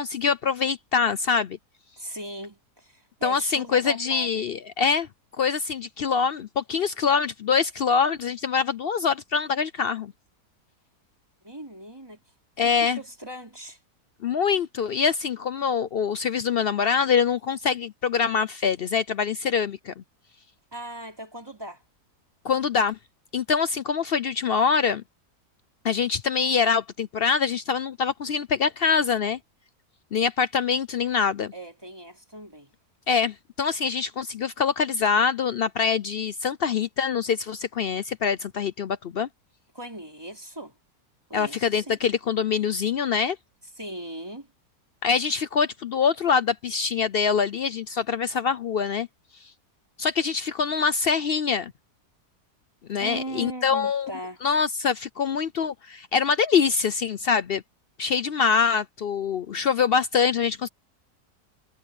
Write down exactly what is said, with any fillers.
conseguiu aproveitar, sabe? Sim. Então, É, assim, chuva coisa atrapalha. de. É, coisa assim de quilômetros, pouquinhos quilômetros, tipo, dois quilômetros, a gente demorava duas horas pra andar de carro. Menina, que, que É, frustrante. muito. E assim, como o, o serviço do meu namorado, ele não consegue programar férias, né? Ele trabalha em cerâmica. Ah, então quando dá. Quando dá. Então, assim, como foi de última hora, a gente também era alta temporada, a gente tava, não tava conseguindo pegar casa, né? Nem apartamento, nem nada. É, tem essa também. É, então assim, a gente conseguiu ficar localizado na praia de Santa Rita, não sei se você conhece a praia de Santa Rita em Ubatuba. Conheço. Ela fica Conheço, dentro sim. daquele condomíniozinho, né? Sim. Aí a gente ficou, tipo, do outro lado da pistinha dela ali, a gente só atravessava a rua, né? Só que a gente ficou numa serrinha, né? Hum, Então, tá. nossa, ficou muito. Era uma delícia, assim, sabe? Cheio de mato, choveu bastante, a gente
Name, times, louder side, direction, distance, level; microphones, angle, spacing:
voice 1, 0.0-1.6 3.2-5.1 5.4-10.1 12.6-13.0 14.2-20.0 22.4-23.0 23.3-25.0 25.8-29.4 30.1-31.5 33.1-39.3 41.3-43.4 45.0-49.1 50.0-51.7 52.9-54.1 54.4-57.6 58.0-60.7, left 6 dB, 70° left, 0.5 m, -24 dB
voice 2, 2.0-4.4 11.4-12.2 12.8-13.8 20.7-21.8 31.5-32.7 39.7-40.7 41.3-42.0 43.8-44.5 53.0-54.4, right 1 dB, 15° right, 3.5 m, -38 dB
omnidirectional pair, 1.7 m